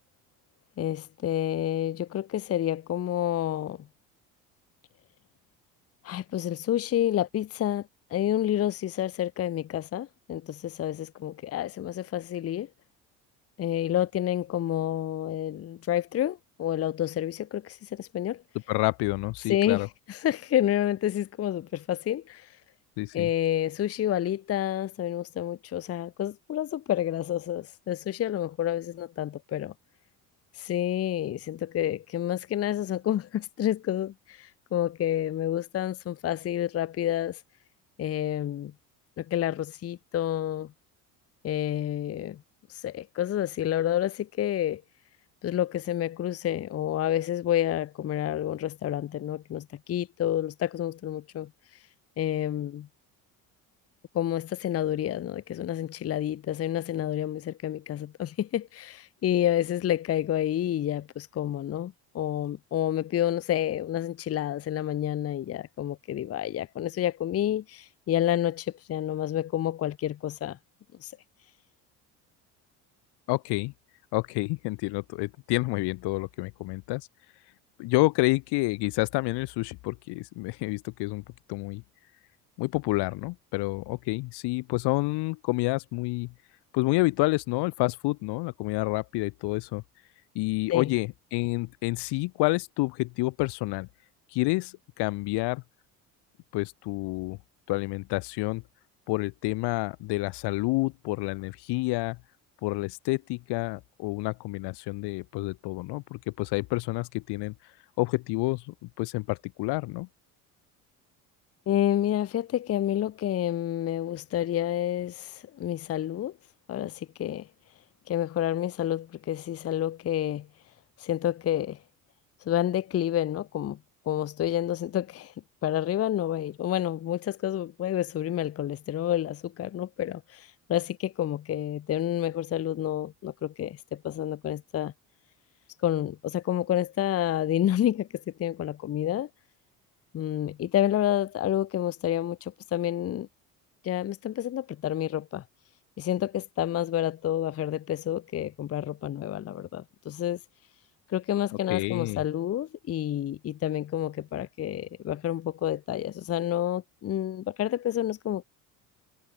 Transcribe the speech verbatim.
Este, yo creo que sería como ay, pues el sushi, la pizza. Hay un Little Caesar cerca de mi casa, entonces a veces como que, ay, se me hace fácil ir. Eh, y luego tienen como el drive-thru o el autoservicio, creo que sí es en español. Superrápido, ¿no? Sí, Sí, claro. generalmente sí es como superfácil. Sí, sí. Eh, sushi o alitas, también me gusta mucho, o sea, cosas puras supergrasosas. El sushi a lo mejor a veces no tanto, pero sí, siento que que más que nada esas son como las tres cosas como que me gustan, son fáciles, rápidas, em, lo que el arrocito, eh, no sé, cosas así. La verdad, ahora sí que, pues, lo que se me cruce, o a veces voy a comer a algún restaurante, ¿no? Que unos taquitos, los tacos me gustan mucho, em como estas cenadurías, ¿no? De que son unas enchiladitas, hay una cenaduría muy cerca de mi casa también, y a veces le caigo ahí y ya, pues, como, ¿no? O o me pido, no sé, unas enchiladas en la mañana y ya como que digo: "Ay, ya con eso ya comí", y ya en la noche, pues, ya nomás me como cualquier cosa, no sé. Okey, okey, entiendo to entiendo muy bien todo lo que me comentas. Yo creí que quizás también el sushi, porque es me he visto que es un poquito muy muy popular, ¿no? Pero okey, sí, pues son comidas muy, pues muy habituales, ¿no? El fast food, ¿no? La comida rápida y todo eso. Y Sí. oye, en en sí, ¿cuál es tu objetivo personal? ¿Quieres cambiar, pues, tu tu alimentación por el tema de la salud, por la energía, por la estética o una combinación de, pues, de todo, ¿no? Porque, pues, hay personas que tienen objetivos, pues, en particular, ¿no? Eh, mira, fíjate que a mí lo que me gustaría es mi salud, ahora sí que que mejorar mi salud, porque sí es algo que siento que, pues, va en declive, ¿no? Como como estoy yendo, siento que para arriba no va a ir. O bueno, muchas cosas puede subirme el colesterol, el azúcar, ¿no? Pero ahora sí que como que tener una mejor salud no no creo que esté pasando con esta, pues, con, o sea, como con esta dinámica que estoy teniendo con la comida. Mm, y también, la verdad, algo que me gustaría mucho, pues, también ya me está empezando a apretar mi ropa, y siento que está más barato bajar de peso que comprar ropa nueva, la verdad. Entonces, creo que más que nada es como Okey. salud y y también como que para que bajar un poco de tallas. O sea, no, mm, bajar de peso no es como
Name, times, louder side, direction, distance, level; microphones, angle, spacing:
voice 1, 0.8-3.9 6.0-12.7 13.6-18.4 19.5-22.5 23.1-29.7 30.6-37.4 38.0-38.7 39.2-40.7 41.4-42.4 42.8-44.8 45.4-51.5 52.2-52.9 54.1-70.6 71.0-71.1 90.7-90.9 111.7-116.4 116.7-117.5 118.1-120.5 121.0-121.8 122.4-123.8 124.1-125.3 125.6-134.9 135.8-139.3 140.1-143.3 143.8-145.4 146.0-150.4 151.1-158.4, left 12 dB, 35° left, 0.7 m, -29 dB
voice 2, 18.7-19.9 23.0-23.3 73.3-73.7 74.1-77.1 77.8-81.2 81.5-81.8 82.6-86.3 86.7-89.8 90.3-93.9 94.3-95.6 96.5-97.4 97.7-98.6 99.1-102.2 102.6-107.5 108.0-110.1 151.7-152.2, left 23 dB, 65° left, 0.8 m, -29 dB
hypercardioid pair, 70°, 44 cm